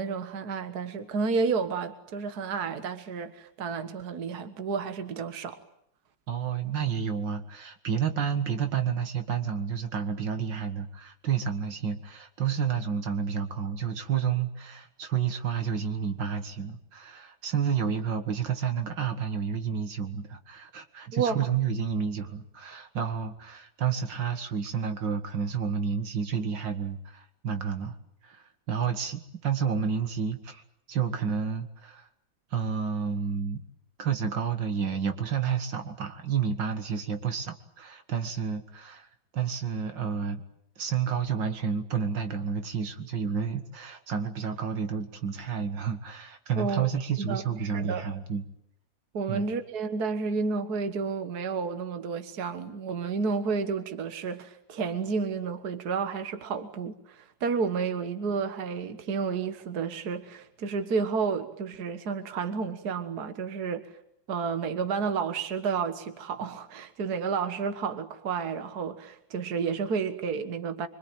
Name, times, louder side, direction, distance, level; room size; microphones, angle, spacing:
voice 1, 0.0-5.6 21.1-21.4 46.6-46.9 47.2-48.0 49.1-63.9 64.3-70.9, right 5 dB, 55° right, 1.9 m, -31 dB
voice 2, 6.3-28.0 28.2-30.6 30.9-32.1 32.5-33.6 34.0-39.1 39.3-40.4 40.8-48.5 49.3-49.4, right 7 dB, 75° right, 2.4 m, -30 dB
25.5 x 24.5 x 9.0 m
omnidirectional pair, 2.0 m